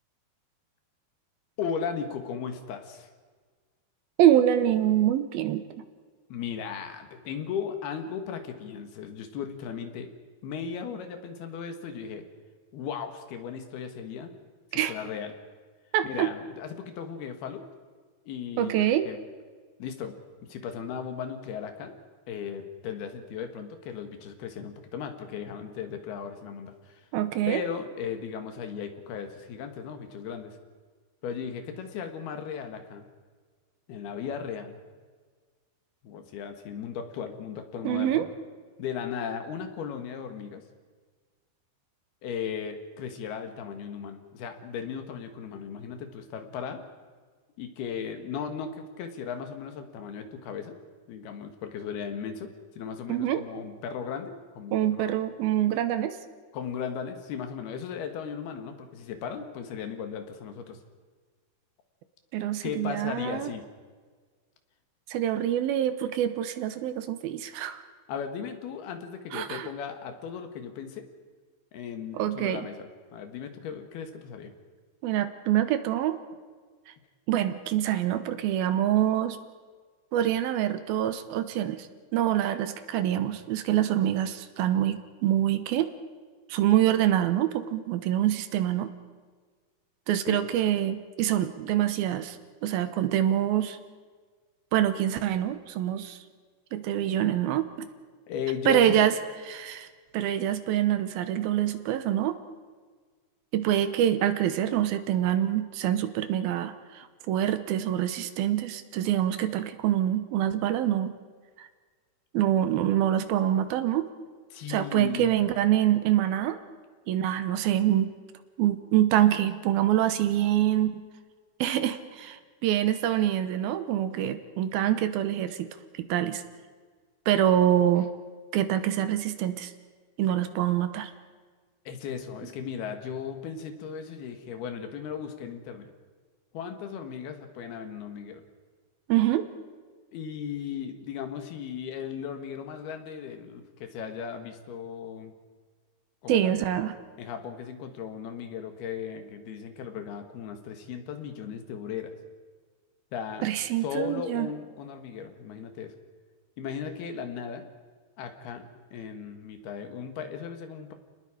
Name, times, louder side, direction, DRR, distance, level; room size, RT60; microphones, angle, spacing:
voice 1, 1.6-3.1 6.3-10.1 10.4-12.3 12.7-14.3 14.7-15.4 16.0-17.6 18.3-19.2 19.8-20.2 20.5-22.0 22.3-27.0 27.5-30.6 31.2-33.1 33.9-34.8 36.0-38.3 38.8-40.6 42.2-46.8 47.6-50.8 51.1-55.1 56.5-60.8 62.6-63.6 68.1-71.1 71.7-74.5 90.3-90.4 98.3-99.1 114.5-115.4 131.9-135.9 136.5-138.4 140.1-145.3 146.2-146.5 147.2-152.2 153.1-153.5 153.8-156.0 156.6-157.7 158.2-160.9, left 7 dB, 80° left, 7 dB, 3.5 m, -36 dB
voice 2, 4.2-5.6 14.7-14.9 15.9-16.3 18.6-19.1 27.1-27.6 37.8-38.3 53.1-53.4 54.7-56.2 62.3-63.5 65.1-67.8 69.3-69.7 72.1-72.7 75.0-76.2 77.3-79.4 80.1-81.9 82.1-85.9 86.5-88.9 90.1-92.4 92.6-93.8 94.7-96.2 96.7-97.7 98.7-99.1 99.5-99.9 100.1-102.4 103.5-111.2 111.6-111.7 112.3-114.1 114.7-116.6 117.1-118.2 118.6-121.0 121.6-125.7 125.9-126.4 127.3-128.1 128.5-129.7 130.2-131.1 139.1-139.5 146.3-147.0 153.4-154.5, right 11 dB, 75° right, 10 dB, 2.7 m, -25 dB
30.0 x 19.5 x 5.0 m, 1.5 s
omnidirectional pair, 4.5 m